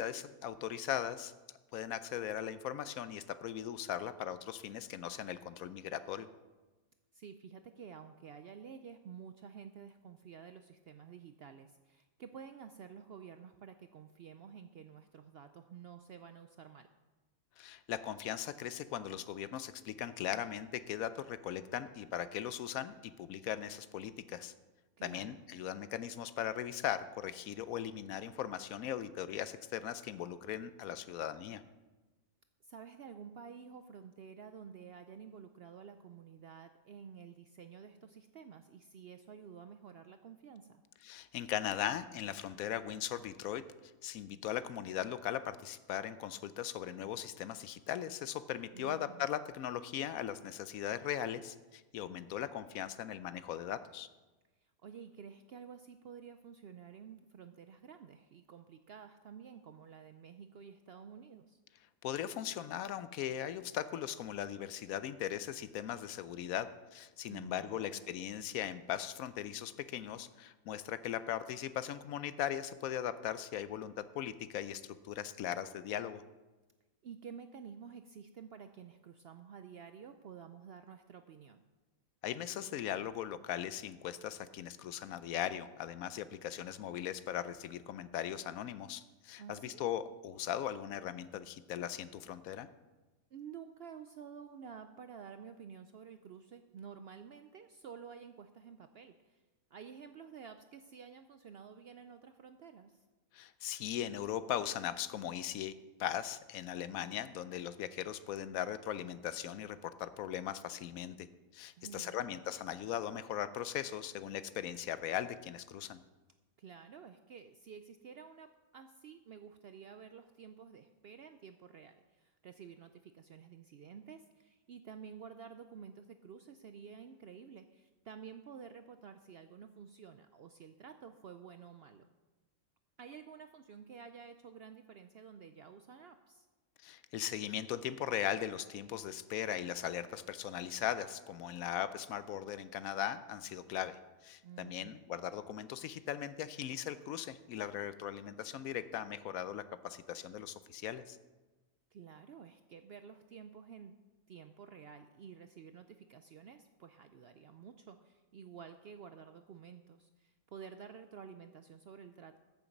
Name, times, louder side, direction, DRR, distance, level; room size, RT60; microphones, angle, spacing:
voice 1, 0.0-1.3 1.7-6.3 17.6-24.5 25.0-31.6 41.0-43.6 44.0-54.1 62.0-76.2 82.2-92.7 103.3-105.7 106.0-111.3 111.5-116.0 136.8-151.2, left 10 dB, 80° left, 14 dB, 1.0 m, -39 dB
voice 2, 7.1-16.9 25.0-25.4 32.6-40.8 48.7-49.2 54.6-61.6 67.3-68.1 77.0-81.6 89.4-89.8 93.3-99.4 99.7-103.0 111.8-112.3 116.6-132.1 133.0-136.5 144.4-145.0 151.9-153.9 154.3-162.4, right 7 dB, 70° right, 9 dB, 0.6 m, -51 dB
14.0 x 7.1 x 5.2 m, 1.2 s
omnidirectional pair, 1.5 m